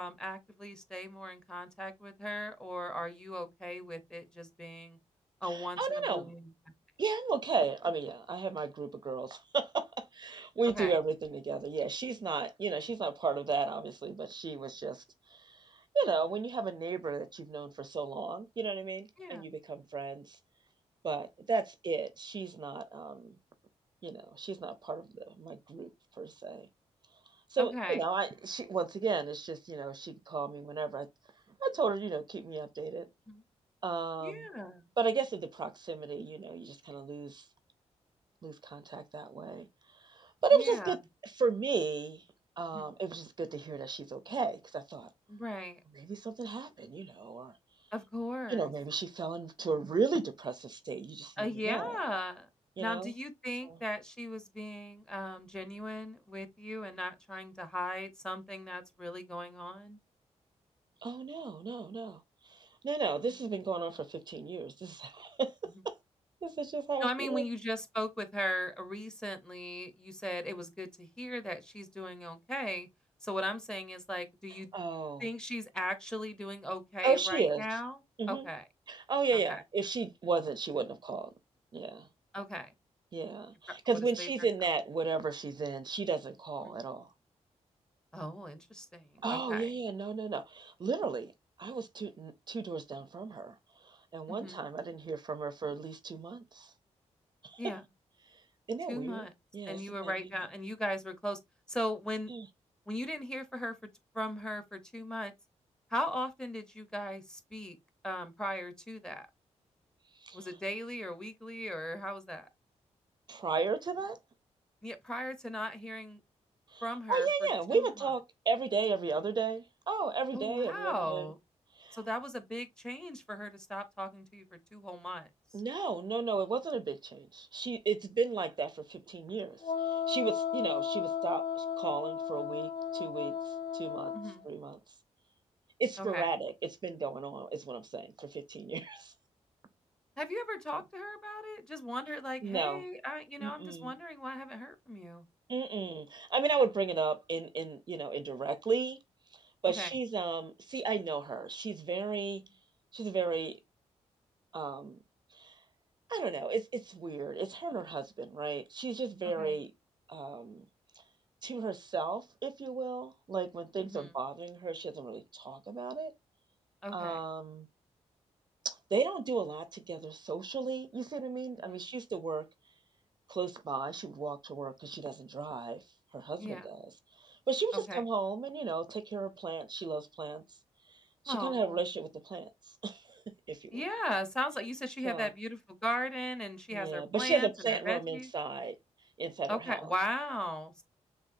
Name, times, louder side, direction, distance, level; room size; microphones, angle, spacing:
voice 1, 0.0-5.0 5.4-6.4 10.7-10.9 19.2-19.4 27.6-28.0 33.3-33.4 34.2-34.9 40.5-40.9 42.7-42.9 45.3-45.8 47.9-48.7 51.4-52.5 52.8-60.0 63.3-63.4 67.0-72.9 73.2-74.7 75.2-78.0 78.3-78.6 79.5-79.6 82.3-82.7 83.7-83.8 84.2-84.3 86.6-86.8 88.1-89.6 94.3-94.6 97.6-97.8 98.9-99.3 99.7-101.4 101.7-102.3 102.9-103.8 104.1-105.3 105.9-107.8 108.0-109.3 110.3-112.5 114.8-116.2 116.8-117.3 117.7-118.1 120.3-121.4 121.9-125.3 134.1-134.5 136.0-136.3 140.2-145.2 149.7-149.9 159.4-159.6 163.8-164.1 166.8-167.2 171.6-171.9 176.4-176.7 177.7-178.0 181.3-181.8 183.7-188.3 189.5-190.8, equal, 5° left, 0.7 m, -38 dB
voice 2, 5.4-6.3 7.0-20.4 21.0-23.4 24.0-26.7 27.5-31.1 31.6-33.0 33.8-34.5 35.0-37.5 38.4-41.0 41.2-42.2 42.6-45.1 45.9-47.6 48.5-52.0 52.8-53.1 53.6-53.8 61.0-65.6 65.8-66.0 66.4-67.4 74.7-75.3 77.0-77.6 78.2-78.5 78.9-81.3 81.7-82.1 83.1-87.1 89.2-91.3 91.6-93.5 93.8-96.7 97.4-97.6 98.3-98.4 98.7-99.3 99.5-100.3 102.3-102.5 110.2-110.5 113.3-114.2 116.7-121.3 121.8-122.0 125.5-134.1 134.4-134.8 135.8-136.5 136.8-139.1 140.7-140.8 142.4-142.8 143.4-143.9 145.5-149.0 149.3-152.4 152.9-153.5 154.5-155.0 155.3-155.6 156.1-159.7 160.1-160.6 161.0-161.1 161.4-166.1 166.9-167.7 168.6-172.5 173.3-175.8 176.1-180.4 180.9-182.5 182.8-183.2 183.5-183.8 185.0-185.3 186.7-188.7 189.2-189.8, right 5 dB, 40° right, 0.5 m, -35 dB
Wind instrument woodwind instrument, 129.6-134.4, left 8 dB, 50° left, 0.5 m, -34 dB
6.3 x 2.2 x 2.5 m
wide cardioid pair, 125°, 12 cm